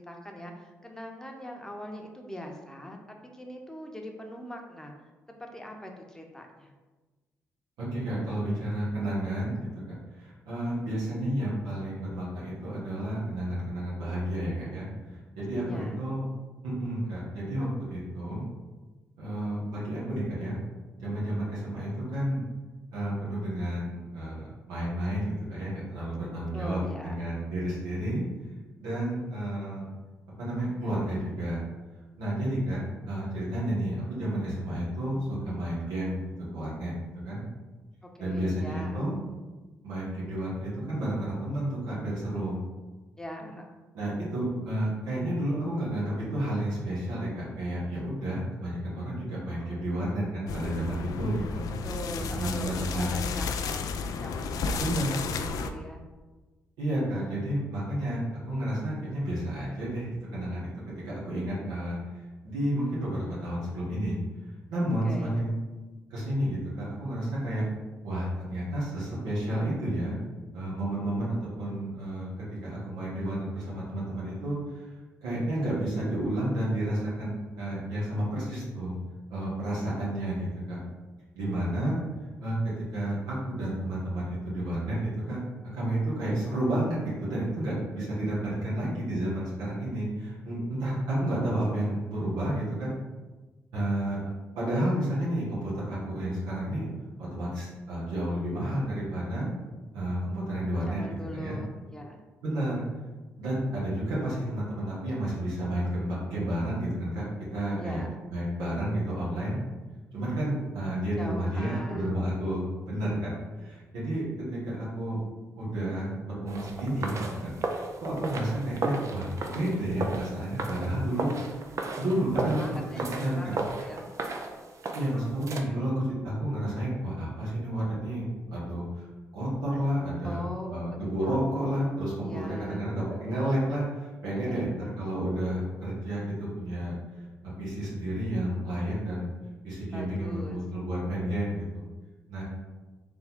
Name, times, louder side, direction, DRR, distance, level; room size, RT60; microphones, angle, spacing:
voice 1, 0.0-4.9 5.4-6.7 15.5-16.0 26.5-27.2 38.0-39.1 43.1-43.9 51.8-53.9 54.2-54.8 55.1-56.1 65.0-65.5 100.9-102.2 107.8-108.2 111.2-112.1 122.3-124.1 130.2-131.6 132.2-132.8 134.3-134.7 139.9-140.6, equal, 10° left, 1 dB, 0.9 m, -42 dB
voice 2, 7.8-14.9 15.3-16.2 16.6-18.4 19.2-20.6 21.0-22.4 22.9-28.2 28.8-29.9 30.4-31.6 32.2-32.8 33.1-36.2 36.5-36.9 37.2-37.4 38.2-39.2 39.8-42.6 43.9-51.6 52.3-53.2 54.8-55.2 56.8-60.0 60.3-60.7 61.2-62.0 62.4-64.2 64.7-65.5 66.1-67.6 68.0-70.2 70.5-72.3 72.6-74.9 75.2-78.9 79.3-80.8 81.3-82.0 82.4-82.6 82.9-85.4 85.7-92.9 93.7-94.2 94.5-96.9 97.3-99.5 99.9-101.0 101.3-101.6 102.4-102.8 103.4-107.2 107.5-108.0 108.3-109.6 110.1-113.3 113.6-114.2 114.5-115.2 115.6-117.5 118.0-121.3 122.0-122.8 123.2-123.6 124.9-128.2 128.5-129.1 129.3-137.0 137.6-139.3 139.6-141.8 142.3-142.4, right 1 dB, 80° right, -8 dB, 1.4 m, -31 dB
sound 1, 50.5-55.7, left 4 dB, 65° left, 0.3 m, -32 dB
sound 2, 116.5-125.6, right 3 dB, 50° right, 0.6 m, -35 dB
3.7 x 3.1 x 3.6 m, 1.2 s
hypercardioid pair, 45°, 7 cm